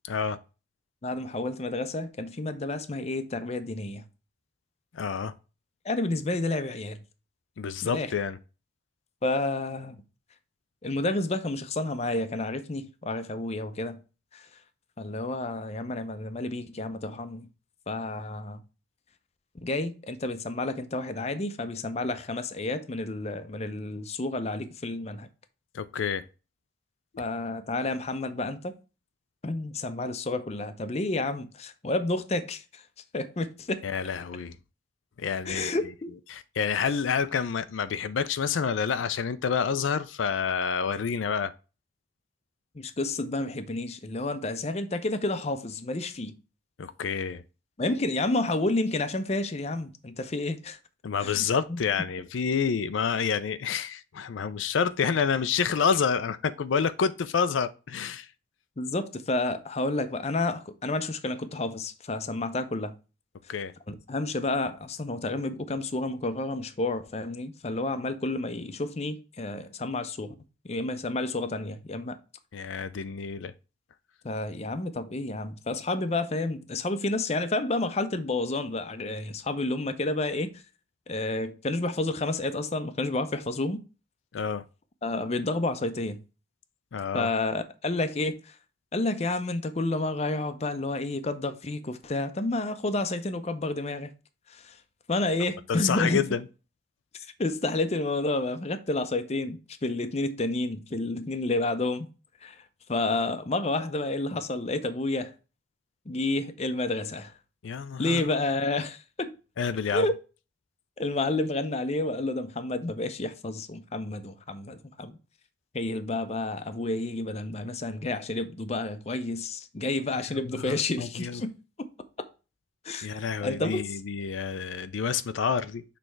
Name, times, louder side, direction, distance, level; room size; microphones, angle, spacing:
voice 1, 0.0-0.4 4.9-5.3 7.6-8.4 25.7-26.2 33.8-34.6 35.2-35.8 36.3-41.5 46.8-47.4 51.0-58.3 63.5-63.7 72.5-73.5 84.3-84.6 86.9-87.3 95.7-96.4 107.6-108.2 109.6-110.1 120.7-121.4 123.0-125.8, left 6 dB, 85° left, 0.4 m, -28 dB
voice 2, 1.0-4.0 5.8-7.0 7.8-8.1 9.2-10.0 10.8-14.0 14.3-14.5 15.0-17.5 17.9-18.6 19.6-25.3 27.2-28.7 29.4-32.8 33.1-33.8 35.5-36.1 42.8-46.3 47.8-50.8 51.2-51.8 58.8-62.9 63.9-70.3 70.6-72.2 74.2-80.5 81.1-83.8 85.0-86.2 87.1-88.4 88.9-94.1 94.5-94.7 95.1-96.2 97.4-102.1 102.4-102.6 102.9-105.3 106.1-107.3 108.0-109.3 109.9-110.1 111.0-115.1 115.7-121.5 122.8-123.9, left 2 dB, 35° left, 0.6 m, -30 dB
6.4 x 3.3 x 4.5 m
head